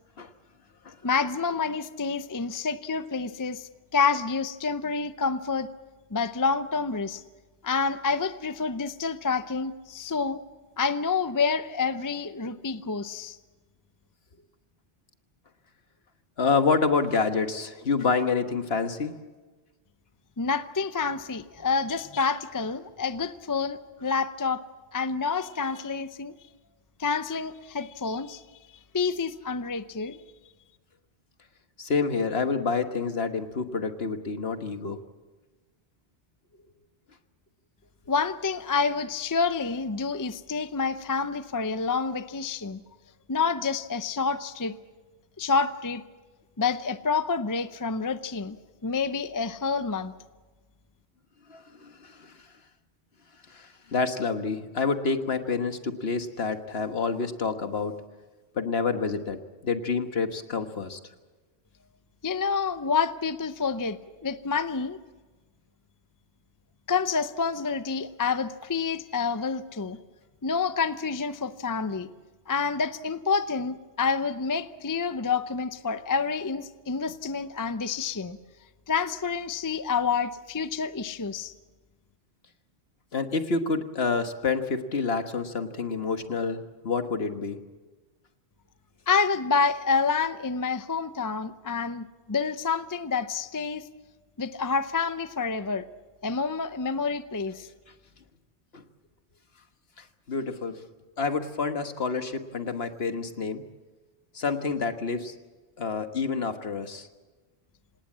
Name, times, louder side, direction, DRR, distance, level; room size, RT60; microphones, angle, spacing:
voice 1, 1.0-5.7 6.1-7.2 7.6-10.4 10.8-13.4 20.4-24.6 24.9-26.3 27.0-28.4 28.9-30.2 38.1-42.8 43.3-44.7 45.4-46.0 46.6-50.1 62.2-65.0 66.9-70.0 70.4-72.1 72.5-78.4 78.9-81.5 89.1-93.9 94.4-95.9 96.2-97.7, left 5 dB, 20° left, 12 dB, 0.5 m, -28 dB
voice 2, 16.4-19.1 31.8-35.0 51.5-52.3 53.5-57.9 58.5-61.0 83.1-87.6 98.7-98.8 100.3-100.8 101.2-103.6 104.3-105.3 105.8-107.1, left 4 dB, 60° left, 7 dB, 1.6 m, -28 dB
26.5 x 18.5 x 7.5 m, 1.3 s
omnidirectional pair, 1.2 m